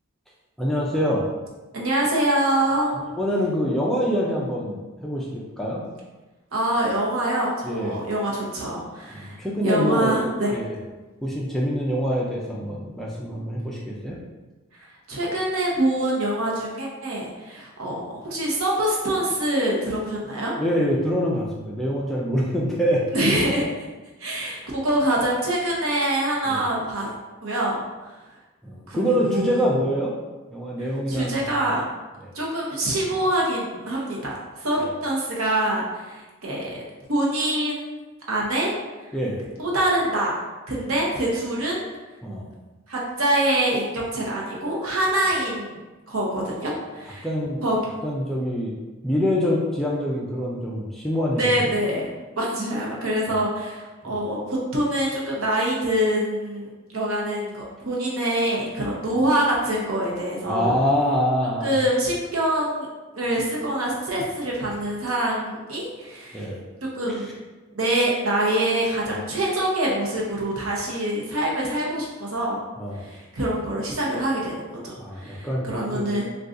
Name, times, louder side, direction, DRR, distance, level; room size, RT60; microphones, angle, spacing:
voice 1, 0.6-1.2 3.0-5.8 7.6-8.0 9.1-10.2 10.5-10.8 11.2-14.2 20.6-23.0 26.5-26.7 28.6-30.1 30.5-31.4 32.2-32.3 39.1-39.4 42.2-42.5 47.2-47.6 48.0-48.7 49.0-51.7 54.0-54.2 60.5-61.8 66.3-66.6 69.1-69.2 72.8-73.1 75.0-75.7 75.9-76.1, equal, ahead, -5 dB, 0.3 m, -25 dB
voice 2, 1.7-2.9 6.5-9.4 9.6-10.5 15.1-20.5 23.1-23.7 24.2-27.1 27.4-27.8 28.9-29.6 31.1-31.8 32.3-34.3 34.6-36.7 37.1-37.9 38.3-38.7 39.6-40.3 40.7-41.8 42.9-45.8 46.1-47.3 47.6-47.8 51.4-52.1 52.4-60.8 61.6-62.9 63.1-66.4 66.9-67.3 67.7-72.6 73.0-76.3, right 1 dB, 70° right, -3 dB, 0.8 m, -25 dB
3.8 x 2.3 x 2.4 m, 1.2 s
head